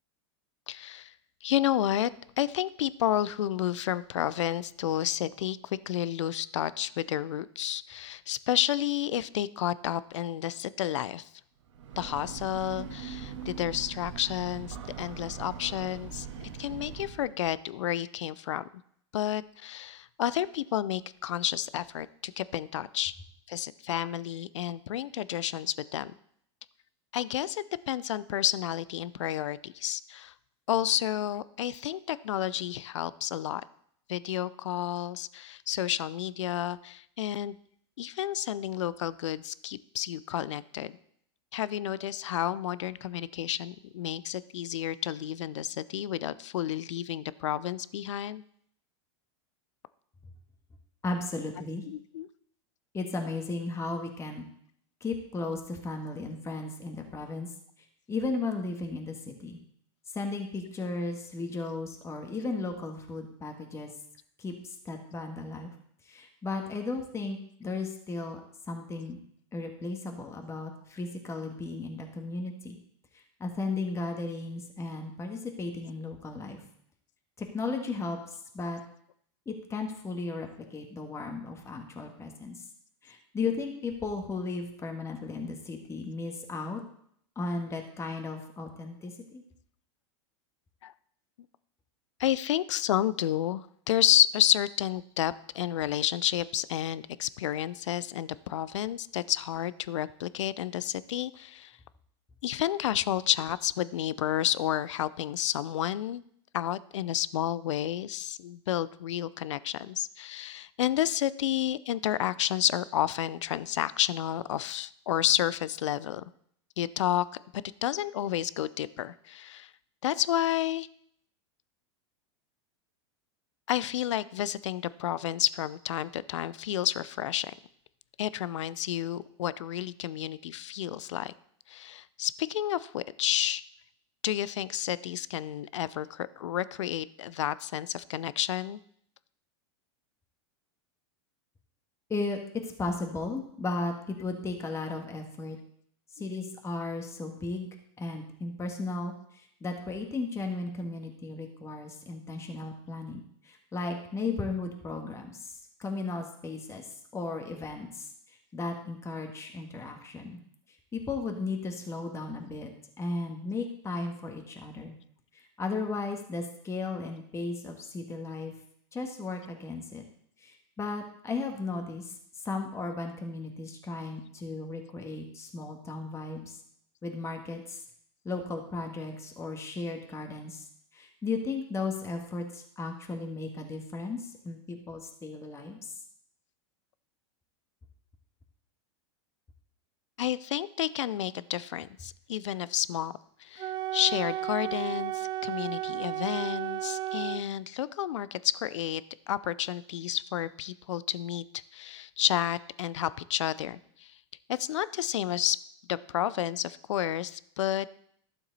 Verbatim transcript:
You know what? I think people who move from province to a city quickly lose touch with their roots, especially if they caught up in the city life. The hustle, the distractions, the endless options, it can make you forget where you came from. But other people make a conscious effort to keep in touch, visit family, and bring traditions with them. I guess it depends on personality and priorities. Also, I think technology helps a lot. Video calls, social media, and even sending local goods keeps you connected. Have you noticed how modern communication makes it easier to live in the city without fully leaving the province behind? Absolutely. It's amazing how we can keep close to family and friends in the province, even while living in the city. Sending pictures, videos, or even local food packages keeps that bond alive. But I don't think there is still something irreplaceable about physically being in the community, attending gatherings, and participating in local life. Technology helps, but it can't fully replicate the warmth of actual presence. Do you think people who live permanently in the city miss out on that kind of authenticity? I think some do. There's a certain depth in relationships and experiences in the province that's hard to replicate in the city. Even casual chats with neighbors or helping someone out in a small ways build real connections. In the city, interactions are often transactional of or surface level. You talk, but it doesn't always go deeper. That's why I feel like visiting the province from time to time feels refreshing. It reminds you what really community feels like. Speaking of which, do you think cities can ever cre- recreate that sense of connection? It, it's possible, but it would take a lot of effort. Cities are so big and impersonal that creating genuine community requires intentional planning, like neighborhood programs, communal spaces, or events that encourage interaction. People would need to slow down a bit and make time for each other. Otherwise, the scale and pace of city life just work against it. But I have noticed some urban communities trying to recreate small town vibes with markets, local projects, or shared gardens. Do you think those efforts actually make a difference in people's daily lives? I think they can make a difference, even if small. Shared gardens, community events, and local markets create opportunities for people to meet, chat, and help each other. It's not the same as the province, of course, but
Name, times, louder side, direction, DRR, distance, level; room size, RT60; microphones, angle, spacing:
voice 1, 0.7-1.1 1.4-2.1 2.4-11.3 12.0-18.7 19.1-23.1 23.5-26.1 27.1-30.3 30.7-33.6 34.1-37.6 38.0-41.0 41.5-48.4 51.9-52.3 90.8-90.9 92.2-101.7 102.4-106.2 106.5-116.2 116.8-117.3 117.8-119.7 120.0-120.9 123.7-127.5 128.2-131.3 131.7-133.6 134.2-138.8 190.2-201.4 201.7-204.1 204.5-205.6 205.9-207.9, left 12 dB, 85° left, 18 dB, 0.4 m, -30 dB
Breathing / Train, 11.6-17.4, right 7 dB, 80° right, 1.5 m, -41 dB
voice 2, 51.0-51.8 52.9-54.4 55.0-57.5 58.1-59.6 60.1-63.9 64.4-65.7 66.0-68.4 68.7-69.2 69.5-72.8 73.4-76.6 77.4-78.8 79.4-82.6 83.0-86.8 87.3-89.4 142.1-145.6 146.1-147.7 148.0-160.4 160.9-162.7 163.0-164.9 165.3-168.5 168.9-170.0 170.4-172.2 172.4-176.6 177.0-177.8 178.2-180.6 180.9-186.0, left 3 dB, 20° left, 3 dB, 1.6 m, -35 dB
Wind instrument woodwind instrument, 193.6-197.5, right 15 dB, 30° right, 0.4 m, -33 dB
12.0 x 7.2 x 4.0 m, 0.67 s
hypercardioid pair, 110°, 15 cm